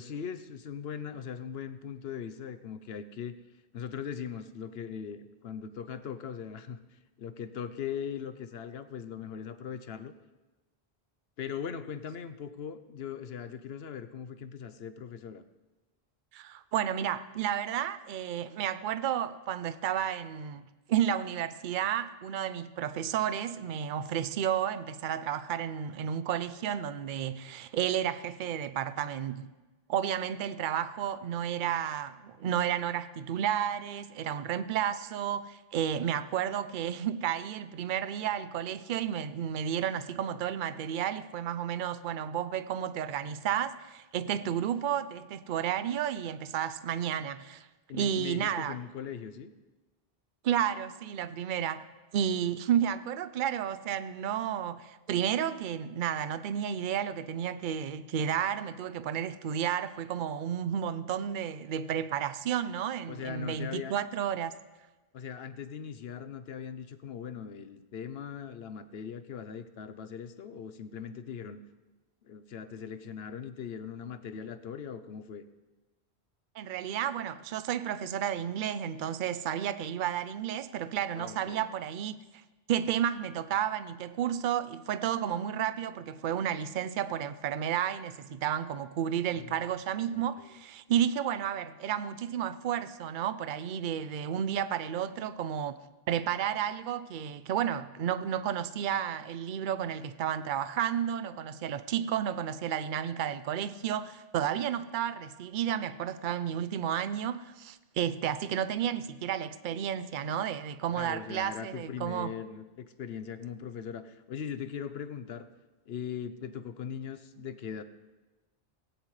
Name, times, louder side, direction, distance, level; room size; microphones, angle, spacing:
voice 1, 0.0-3.3 3.7-10.1 11.4-15.4 47.9-49.5 63.1-63.9 65.1-71.6 72.2-75.4 81.2-81.6 89.4-89.5 90.1-90.6 110.9-115.5 115.9-117.8, left 7 dB, 80° left, 1.0 m, -40 dB
voice 2, 16.3-29.5 29.9-47.7 47.9-48.8 50.4-51.9 52.1-64.5 76.6-82.2 82.7-95.8 96.1-112.3, right 9 dB, 60° right, 0.7 m, -32 dB
17.5 x 16.5 x 3.2 m
omnidirectional pair, 1.0 m